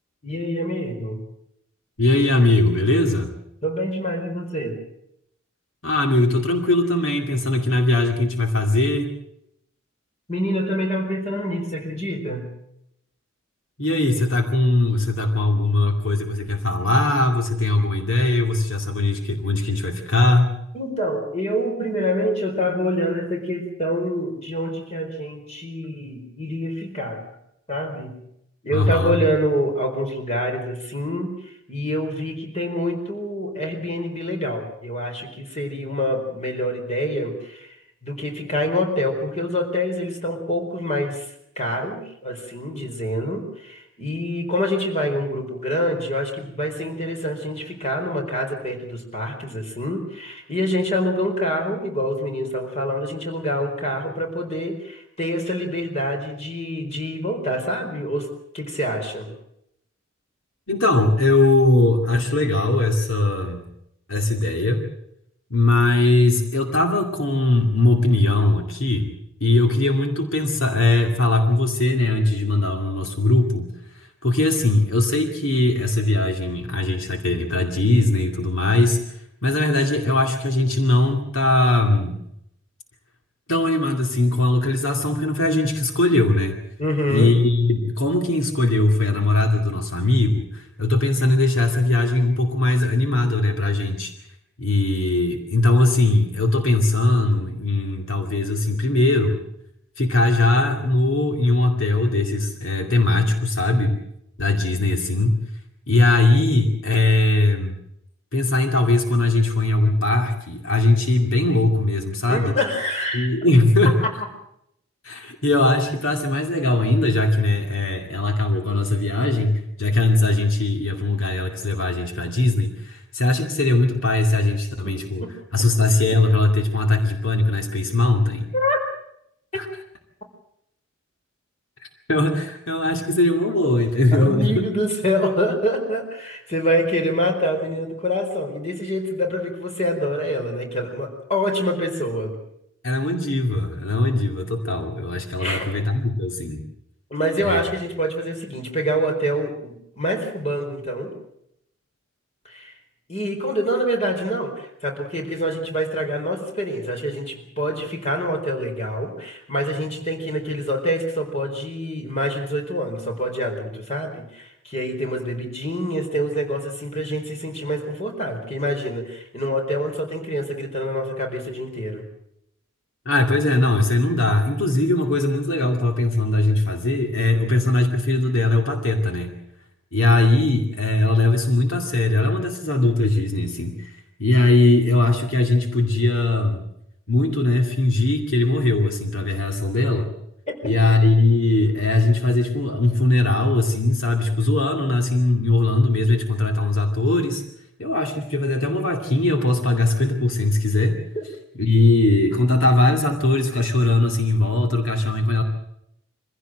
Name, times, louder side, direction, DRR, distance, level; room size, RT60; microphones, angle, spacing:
voice 1, 0.2-1.2 3.6-4.8 10.3-12.5 20.7-27.2 27.7-28.2 28.6-37.7 38.0-58.3 58.5-59.3 86.8-87.3 112.3-113.3 114.0-114.1 128.5-128.8 134.1-142.3 145.4-145.7 147.1-151.1 152.4-152.7 153.1-172.0 190.5-190.6 201.1-201.2, equal, 35° left, 3 dB, 4.5 m, -26 dB
voice 2, 2.0-3.3 5.8-9.1 13.8-20.6 28.7-29.2 60.7-63.6 64.1-64.8 65.5-69.1 69.4-73.7 73.9-79.1 79.4-82.2 83.5-86.6 87.1-94.1 94.6-99.4 100.0-104.0 104.4-105.4 105.9-107.7 108.3-112.6 113.1-114.0 115.0-125.3 125.5-128.5 129.5-129.7 132.1-134.6 142.8-146.6 147.4-147.6 173.1-179.3 179.9-186.6 187.1-190.1 190.6-197.4 197.8-201.0 201.5-205.4, left 2 dB, 80° left, 4 dB, 2.4 m, -20 dB
25.0 x 16.0 x 7.8 m, 0.76 s
head